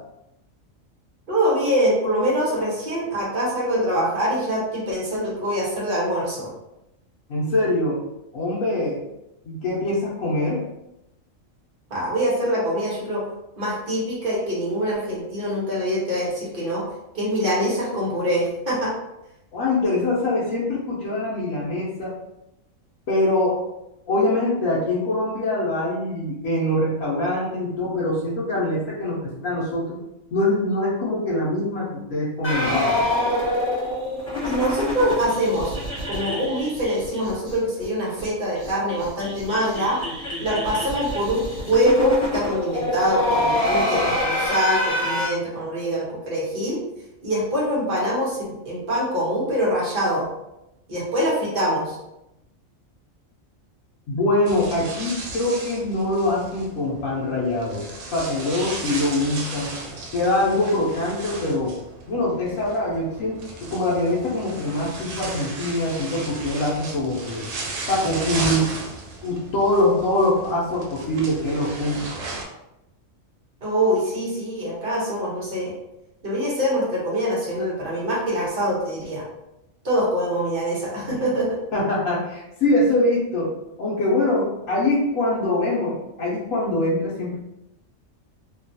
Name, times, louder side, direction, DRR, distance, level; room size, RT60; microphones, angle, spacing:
voice 1, 1.3-6.5 11.9-13.2 13.6-16.8 17.1-18.9 34.4-35.8 36.1-40.0 40.4-46.8 47.2-50.2 50.9-52.0 73.6-75.7 76.2-79.2 79.8-81.6, equal, 45° right, -5 dB, 0.9 m, -24 dB
voice 2, 7.3-8.0 8.3-9.0 9.4-10.6 19.5-22.1 23.1-23.6 24.1-30.0 30.3-32.9 54.1-57.9 58.1-59.7 60.1-61.7 62.1-67.4 67.9-68.7 69.2-72.0 81.0-81.1 81.7-83.5 83.8-87.4, left 1 dB, 85° left, -7 dB, 1.2 m, -23 dB
sound 1, 32.4-37.5 37.8-37.9 38.2-38.3 38.6-45.3, left 1 dB, 45° left, 1.6 m, -26 dB
sound 2, 54.5-72.4, right 2 dB, 75° right, 1.0 m, -35 dB
2.9 x 2.3 x 2.6 m, 0.88 s
omnidirectional pair, 1.4 m